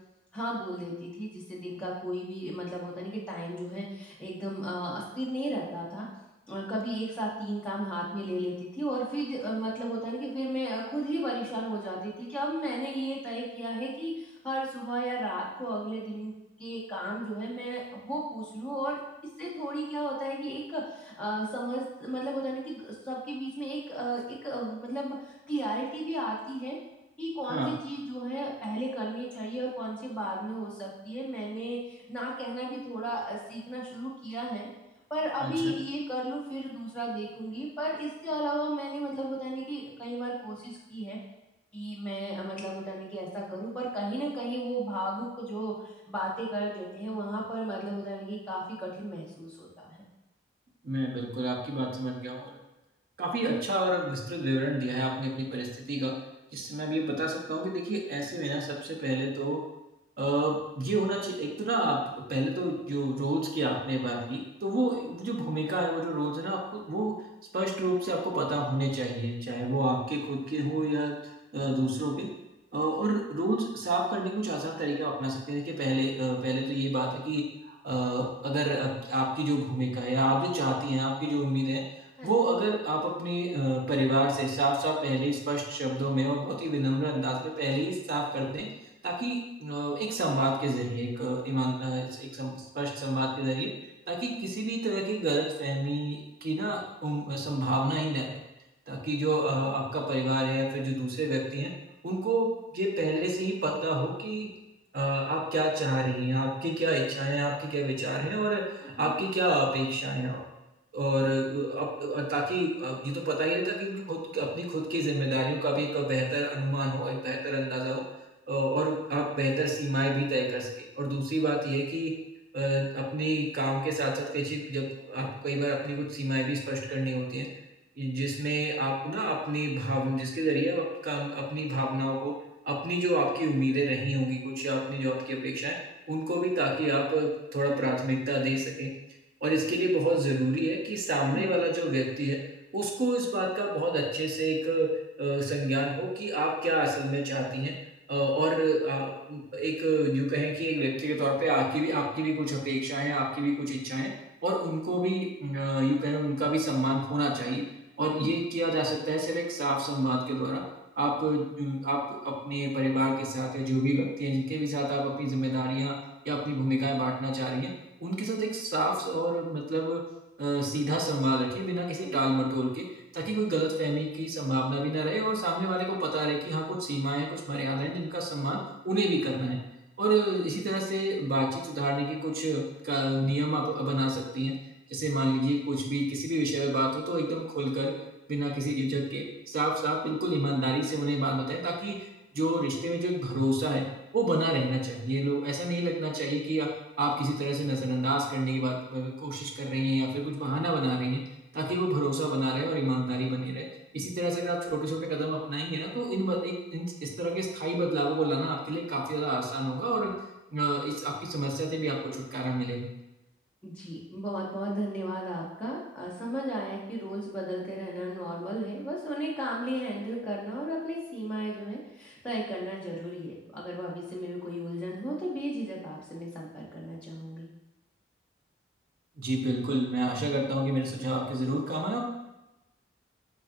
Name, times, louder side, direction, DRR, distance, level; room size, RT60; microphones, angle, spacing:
voice 1, 0.3-6.1 6.5-16.3 16.6-19.0 19.4-26.8 27.2-34.7 35.1-41.2 41.7-50.0 82.2-82.4 109.0-109.2 141.3-141.5 172.0-172.5 203.3-203.5 213.6-227.5, right 1 dB, 5° left, -6 dB, 0.6 m, -34 dB
voice 2, 35.4-35.7 50.8-52.6 53.2-56.1 56.5-59.6 60.2-67.1 67.5-72.3 72.7-81.8 82.2-88.7 89.0-93.7 94.1-98.4 98.9-101.7 102.0-102.5 102.7-104.5 104.9-110.4 110.9-118.0 118.5-122.1 122.5-127.5 128.0-132.3 132.6-135.8 136.1-138.9 139.4-142.4 142.7-144.9 145.2-147.7 148.1-154.1 154.4-157.6 158.0-160.6 161.0-165.9 166.2-167.7 168.0-170.0 170.4-172.9 173.1-179.6 180.0-184.5 184.9-187.9 188.3-192.1 192.3-193.9 194.1-196.7 197.0-201.2 201.5-203.6 203.9-210.1 210.5-212.9 229.2-232.0, right 1 dB, 55° right, 2 dB, 0.4 m, -29 dB
3.4 x 2.4 x 2.5 m, 0.96 s
head